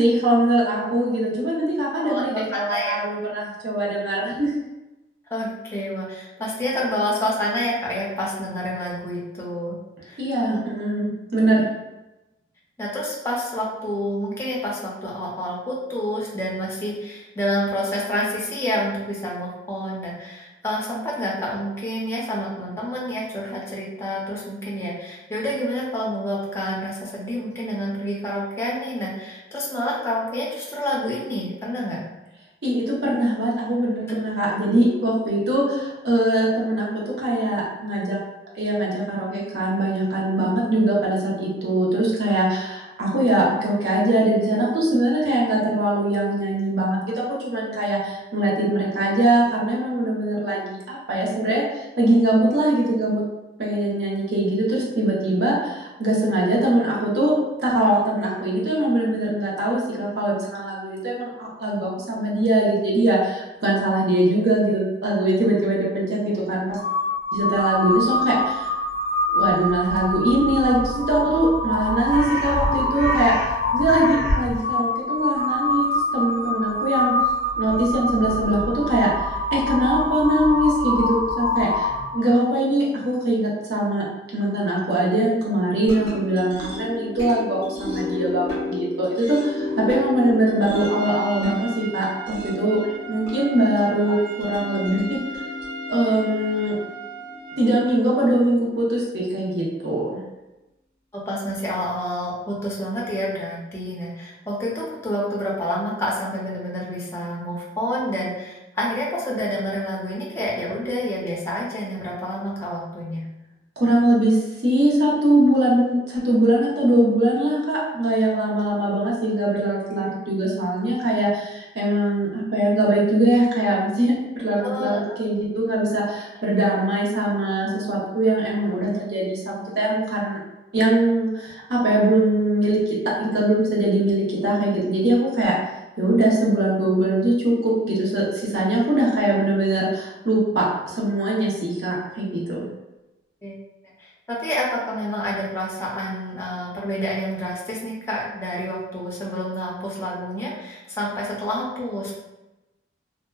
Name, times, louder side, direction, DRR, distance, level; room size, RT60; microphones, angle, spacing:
voice 1, 0.0-4.5 10.2-11.6 32.6-38.2 38.5-53.2 53.6-57.3 57.6-66.8 67.3-68.7 69.3-75.9 76.1-77.1 77.6-84.0 84.3-92.8 93.1-95.2 95.9-96.7 97.6-100.2 113.8-130.4 130.7-135.5 136.0-142.7, right 1 dB, 70° right, -4 dB, 0.7 m, -22 dB
voice 2, 2.0-3.0 5.3-9.8 10.0-10.2 10.5-10.6 12.8-32.0 36.2-36.5 94.1-94.2 101.1-113.2 124.6-125.0 143.4-143.6 144.3-152.1, equal, 15° left, -4 dB, 0.5 m, -28 dB
Crow, 66.8-82.3, left 1 dB, 65° left, 0.5 m, -24 dB
sound 1, 85.8-98.2, left 2 dB, 30° right, 1.1 m, -33 dB
Trumpet, 90.7-98.1, right 2 dB, 90° right, 0.3 m, -37 dB
2.7 x 2.1 x 2.2 m, 1.0 s
head